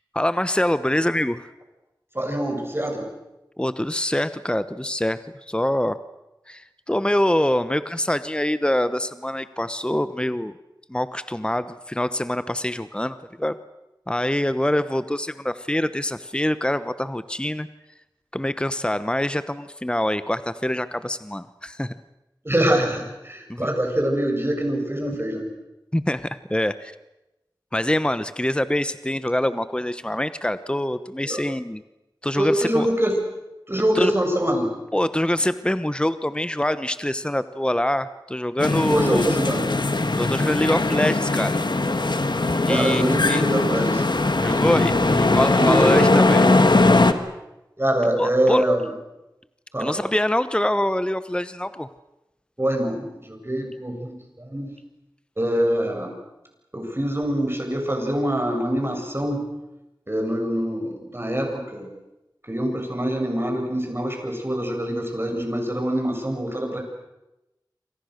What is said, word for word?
Fala Marcelo, beleza, amigo? Fala, irmão, tudo certo? Pô, tudo certo, cara, tudo certo. Só tô meio, meio cansadinho aí da, da semana aí que passou, meio mal acostumado. Final de semana passei jogando, tá ligado? Aí agora voltou segunda-feira, terça-feira, o cara volta à rotina. Fica meio cansado, mas já estamos no final aí. Quarta-feira já acaba a semana. Quarta-feira, meio-dia, que não fez, não fez, né? É. Mas aí, mano, eu queria saber se tem jogado alguma coisa ultimamente, cara. Tô, tô meio sem. Tô Tu, jogando tu sempre. jogou o que? Tu jogou o que esse final de semana? Pô, eu tô jogando sempre o mesmo jogo, tô meio enjoado, me estressando à toa lá. Tô Qual jogo jogando. você tá jogando? Eu tô jogando League of Legends, cara. Cara, eu E. também joguei League of Legends. Jogou? E Val- Valorant também. Cara, Pô, pô, é. eu não Fala. sabia não que jogava League of Legends não, pô. Pô, irmão, joguei por muitos anos. É, eu fiz um. Cheguei a fazer uma, uma animação é, no- no- na época. Criei um personagem animado que ensinava as pessoas a jogar League of Legends, mas era uma animação voltada para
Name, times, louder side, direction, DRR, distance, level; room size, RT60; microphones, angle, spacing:
voice 1, 0.1-1.4 3.6-5.2 5.5-6.0 6.5-10.5 10.9-13.6 14.1-17.7 18.3-21.9 23.5-23.7 25.9-26.9 27.7-31.8 32.2-32.9 33.9-34.1 34.9-39.2 40.2-41.6 42.7-43.4 44.4-46.4 48.1-48.6 49.8-51.9, left 1 dB, 10° left, 13 dB, 1.0 m, -24 dB
voice 2, 2.1-3.1 22.4-25.5 31.2-31.4 32.4-33.2 33.7-34.7 38.9-39.7 42.7-44.0 44.5-45.1 45.5-46.6 47.8-48.8 49.7-49.9 52.6-54.7 55.4-56.1 56.7-59.5 60.1-61.9 62.5-66.8, right 1 dB, 30° right, 2 dB, 7.7 m, -24 dB
sound 1, 38.6-47.1, left 2 dB, 70° left, 1.7 m, -20 dB
28.0 x 25.5 x 6.6 m, 0.96 s
wide cardioid pair, 45°, 8 cm